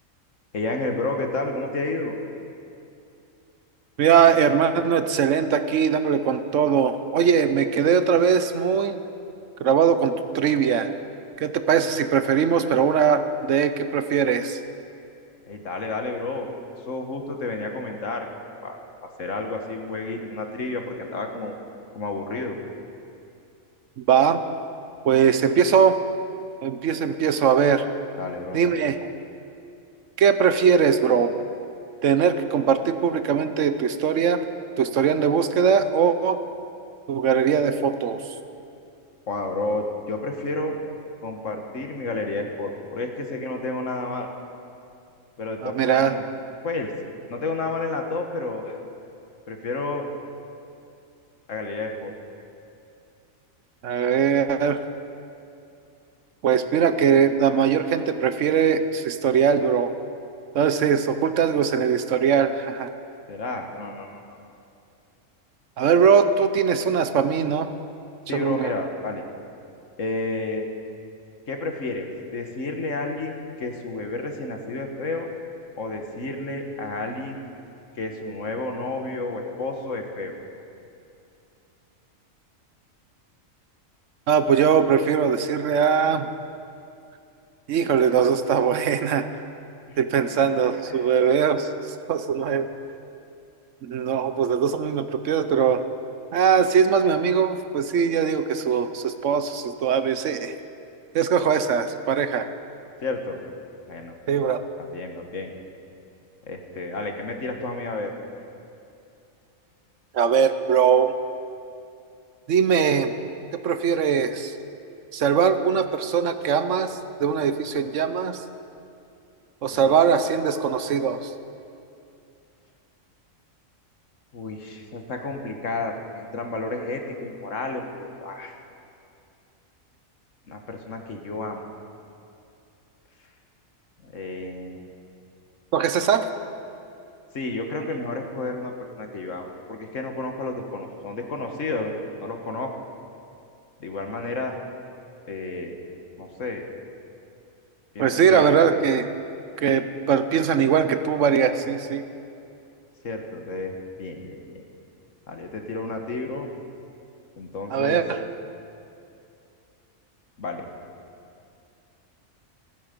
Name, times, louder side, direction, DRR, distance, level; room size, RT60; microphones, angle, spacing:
voice 1, 0.5-2.1 15.5-16.5 16.9-18.3 18.6-18.8 19.2-21.5 21.9-22.6 28.2-28.6 39.3-40.7 41.2-44.3 45.4-46.2 46.6-46.9 47.3-48.8 49.5-50.1 51.5-52.1 63.3-64.2 68.3-69.2 70.0-70.7 71.5-72.1 72.3-75.3 75.8-77.4 78.0-80.4 89.9-90.0 90.4-90.5 90.9-91.1 103.0-103.4 103.9-104.2 104.8-105.5 106.5-108.1 119.7-120.0 124.3-128.5 130.5-131.6 134.0-134.9 137.3-141.9 142.2-142.7 143.8-144.5 145.3-145.8 146.2-146.6 148.0-148.5 153.0-153.7 154.0-154.6 155.3-156.5 157.4-158.0 160.4-160.7, left 2 dB, 70° left, 3 dB, 1.8 m, -31 dB
voice 2, 4.0-9.0 9.6-10.9 11.4-14.6 24.0-24.4 25.0-26.0 26.6-27.8 28.5-29.0 30.2-31.3 32.0-34.4 34.8-36.4 37.1-38.2 45.6-46.2 53.8-54.8 56.4-59.9 60.5-62.9 65.8-67.7 68.3-68.7 84.3-86.3 87.7-89.3 90.0-92.7 93.8-95.8 96.3-100.5 101.1-102.5 104.3-104.6 110.1-111.1 112.5-113.1 113.6-114.5 115.1-118.4 119.6-121.3 135.7-136.3 148.0-149.1 149.6-152.0 157.7-158.2, right 7 dB, 70° right, 10 dB, 1.1 m, -21 dB
27.0 x 9.7 x 5.2 m, 2.6 s
omnidirectional pair, 1.4 m